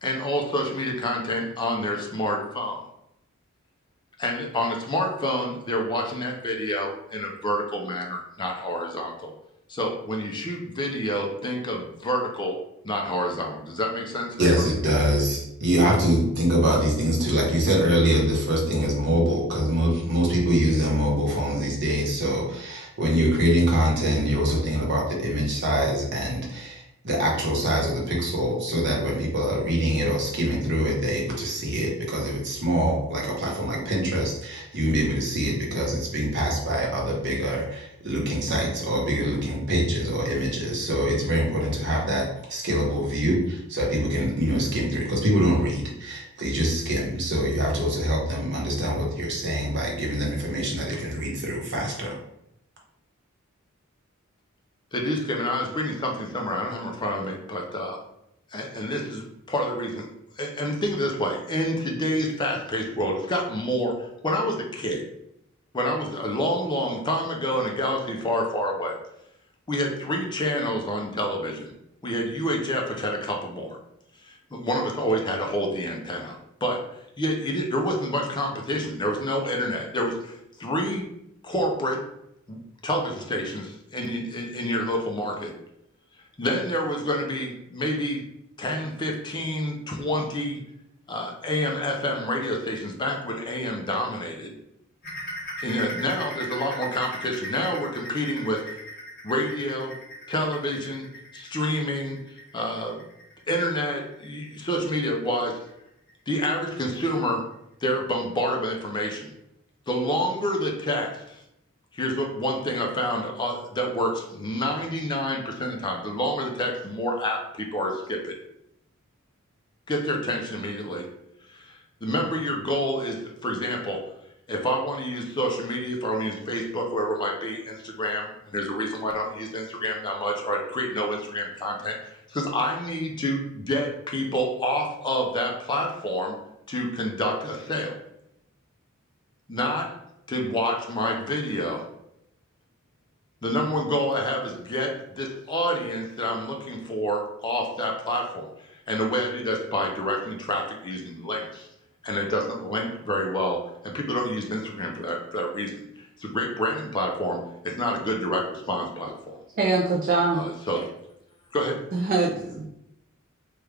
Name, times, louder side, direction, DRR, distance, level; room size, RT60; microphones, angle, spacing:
voice 1, 0.0-2.8 4.2-9.3 9.7-12.6 12.8-14.6 54.9-58.0 58.5-60.1 60.4-65.0 65.7-68.9 69.7-71.7 72.0-73.8 74.2-76.4 76.6-81.1 81.4-82.0 82.5-85.5 86.4-88.2 88.6-90.6 91.1-94.5 95.6-98.8 99.2-99.9 100.3-101.1 101.3-102.2 102.5-103.0 103.5-105.6 106.3-107.5 107.8-109.3 109.9-111.4 111.9-118.4 119.9-121.1 121.5-124.0 124.5-136.4 136.7-137.9 139.5-139.9 140.3-141.8 143.4-151.7 152.0-159.4 160.3-160.9 161.5-161.8, equal, 20° left, 2 dB, 0.5 m, -28 dB
voice 2, 14.4-52.1, equal, 55° right, -2 dB, 0.9 m, -24 dB
sound 1, 95.0-106.3 106.7-106.9 107.3-107.4 107.9-108.0, equal, 45° left, 1.0 m, -39 dB
voice 3, 159.6-160.4 161.9-162.6, right 3 dB, 40° right, -1 dB, 0.4 m, -23 dB
3.3 x 2.3 x 3.3 m, 0.81 s
head